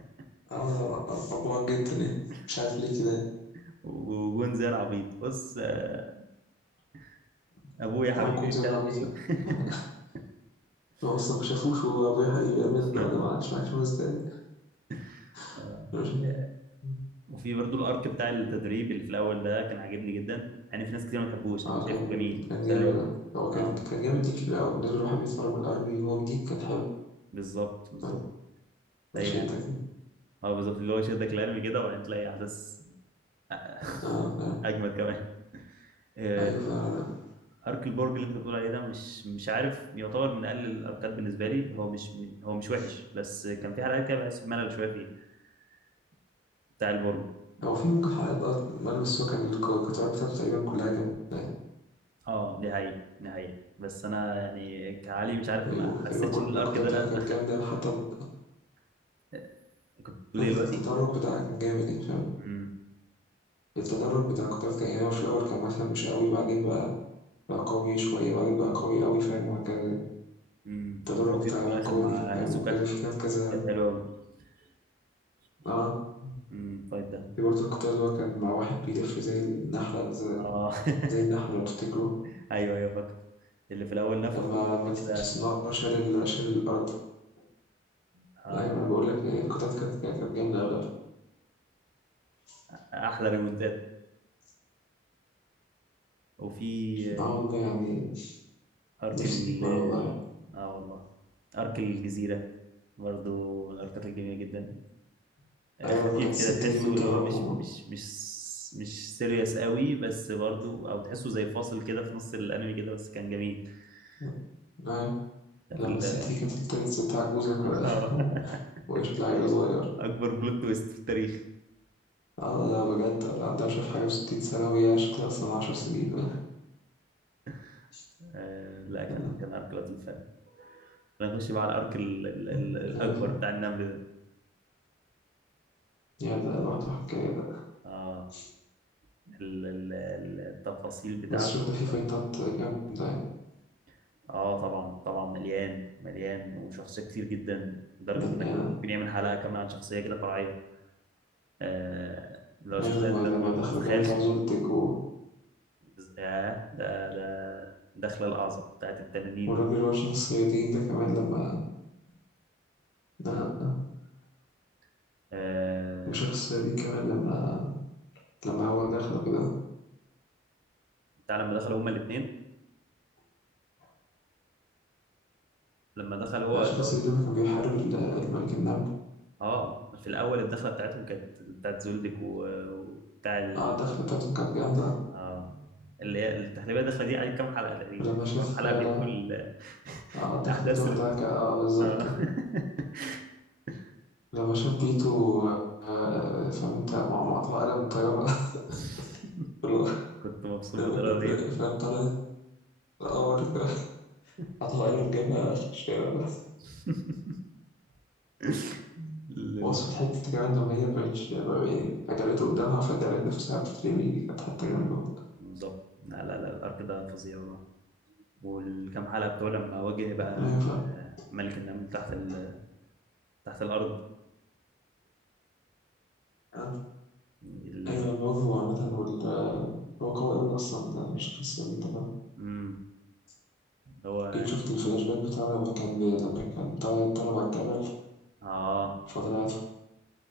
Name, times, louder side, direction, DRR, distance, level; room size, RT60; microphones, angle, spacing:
voice 1, 0.5-2.1 2.5-3.3 8.2-8.9 9.4-9.6 11.0-14.2 15.3-15.6 15.9-16.4 16.8-17.0 21.6-23.0 23.3-26.9 28.0-28.2 29.1-29.8 34.0-34.6 36.4-37.1 47.6-51.5 55.6-58.0 60.4-62.2 63.8-66.9 67.5-70.0 71.1-73.6 75.6-75.9 76.2-76.3 77.4-80.4 81.1-82.1 84.3-86.9 88.5-90.9 97.2-98.3 99.1-100.1 105.8-107.5 114.2-114.3 114.8-115.1 115.8-118.3 118.9-119.9 122.4-126.4 127.9-128.0 129.2-129.3 132.5-133.3 136.2-137.6 138.3-138.4 141.3-143.2 148.2-148.7 152.8-154.9 159.5-161.6 163.2-163.8 166.1-167.7 168.4-169.5 176.5-178.9 183.5-184.9 188.0-189.0 190.1-192.1 194.3-199.1 199.6-200.0 200.8-202.1 203.0-203.8 204.6-206.4 209.6-215.0 220.3-220.8 226.5-226.8 227.8-229.7 230.0-232.0 234.3-237.9 239.1-239.6, left 1 dB, 65° left, -2 dB, 0.7 m, -29 dB
voice 2, 3.6-6.2 6.9-7.1 7.8-9.8 12.9-13.2 14.9-15.3 15.6-15.9 16.2-16.5 17.3-22.4 22.7-23.0 23.5-23.8 27.3-28.2 29.1-29.7 30.4-32.6 32.8-32.9 33.5-34.0 34.6-35.2 35.5-35.6 36.2-36.5 37.6-45.1 46.8-47.3 47.7-47.8 52.3-53.5 53.8-55.9 56.2-57.4 59.3-59.5 60.0-60.8 62.4-62.7 64.0-64.1 68.6-68.9 70.6-71.4 71.7-72.7 73.5-74.0 76.5-77.3 80.4-81.1 82.2-83.1 83.7-84.6 85.0-85.4 88.1-88.7 92.7-93.8 96.4-97.3 99.0-100.0 100.5-101.0 101.5-102.4 103.0-104.8 105.8-114.3 115.7-116.3 117.6-118.6 119.3-119.5 120.0-121.4 127.5-127.8 128.2-130.2 130.6-134.0 137.8-138.3 139.3-142.0 144.3-148.5 148.8-150.5 151.6-152.4 152.6-154.2 156.0-159.6 163.3-163.4 165.3-166.2 171.3-172.3 176.0-177.0 179.4-183.7 185.1-191.0 191.8-193.2 193.7-193.9 198.7-199.0 199.4-199.5 200.4-201.5 204.4-204.5 206.7-207.4 208.4-209.8 214.6-214.9 215.4-215.7 216.0-217.6 218.4-222.6 223.5-223.9 227.4-228.0 232.4-232.8 233.9-234.5 238.4-239.0, right 2 dB, 50° right, 6 dB, 0.4 m, -33 dB
6.6 x 2.3 x 2.4 m, 0.88 s
head